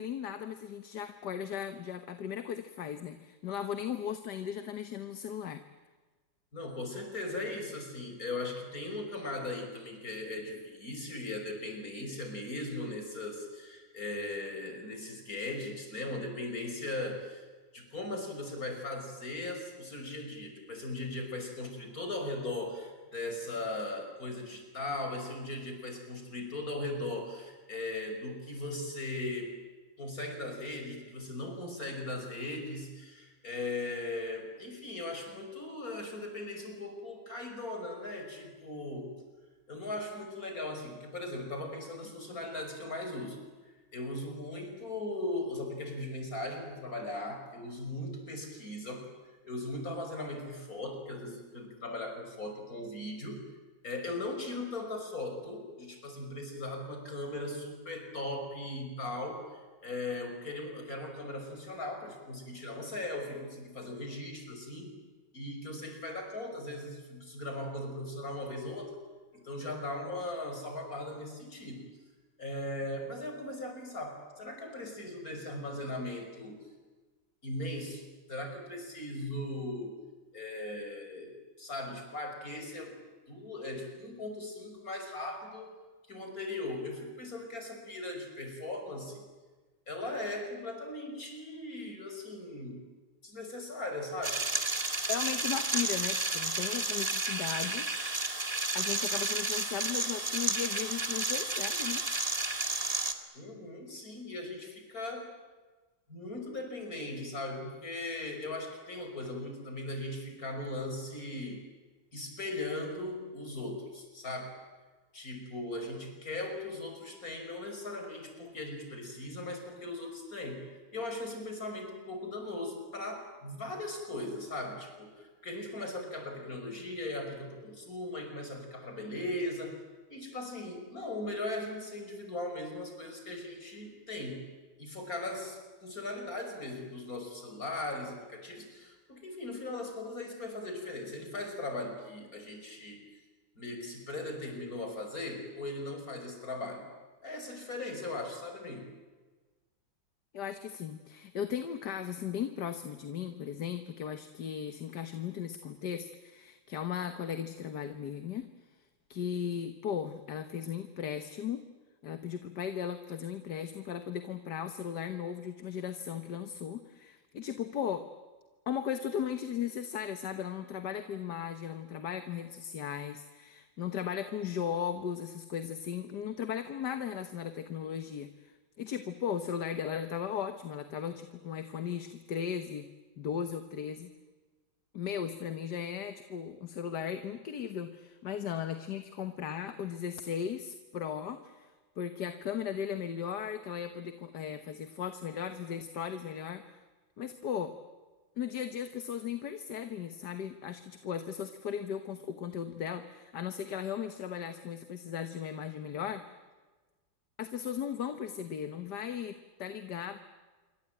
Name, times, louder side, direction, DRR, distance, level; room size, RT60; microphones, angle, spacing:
voice 1, 0.0-5.6 95.1-98.2 98.7-102.0 150.3-158.4 159.1-161.6 162.0-168.1 168.7-182.9 183.2-184.1 184.9-191.7 192.0-196.8 197.2-197.7 198.4-206.3 207.4-210.2, left 8 dB, 60° left, 9 dB, 1.7 m, -37 dB
voice 2, 6.5-17.4 17.7-29.5 30.0-39.1 39.7-43.4 43.9-49.1 49.4-53.4 53.8-64.9 65.3-69.0 69.3-71.9 72.4-76.6 77.4-80.0 80.3-83.0 83.3-85.7 86.1-89.2 89.9-92.8 93.2-94.4 103.3-105.3 106.1-111.6 112.1-114.5 115.1-129.8 130.1-134.4 134.8-143.0 143.6-146.8 147.2-148.9, left 2 dB, 45° left, 4 dB, 6.0 m, -38 dB
sound 1, 94.2-103.1, right 2 dB, 20° right, 2.1 m, -32 dB
27.0 x 24.0 x 9.1 m, 1.3 s
omnidirectional pair, 2.1 m